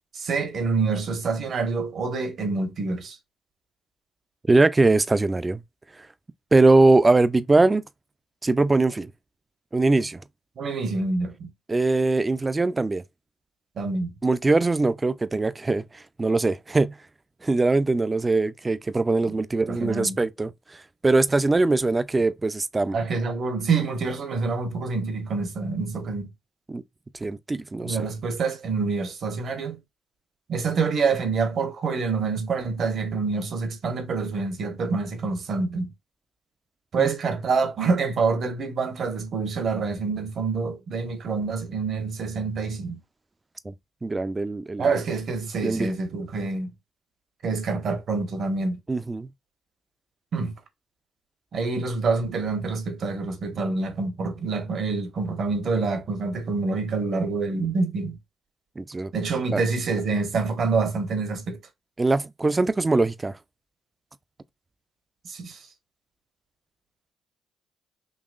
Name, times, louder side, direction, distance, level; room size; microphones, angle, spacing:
voice 1, 0.1-3.2 10.6-11.5 13.8-14.1 19.7-20.2 22.9-26.3 27.8-29.8 30.5-35.9 36.9-43.0 44.8-46.7 47.4-48.8 50.3-50.5 51.5-58.2 59.1-61.6 65.2-65.6, right 4 dB, 60° right, 1.3 m, -26 dB
voice 2, 4.5-5.6 6.5-7.8 8.4-9.1 9.7-10.2 11.7-13.0 14.2-17.0 17.4-20.5 21.0-23.0 26.7-26.8 27.2-28.0 37.0-37.1 43.7-43.8 44.0-44.9 45.6-45.9 48.9-49.3 58.8-59.1 59.5-59.6 62.0-63.3, right 3 dB, 25° right, 0.5 m, -21 dB
3.9 x 2.9 x 2.5 m
hypercardioid pair, 50°, 0 cm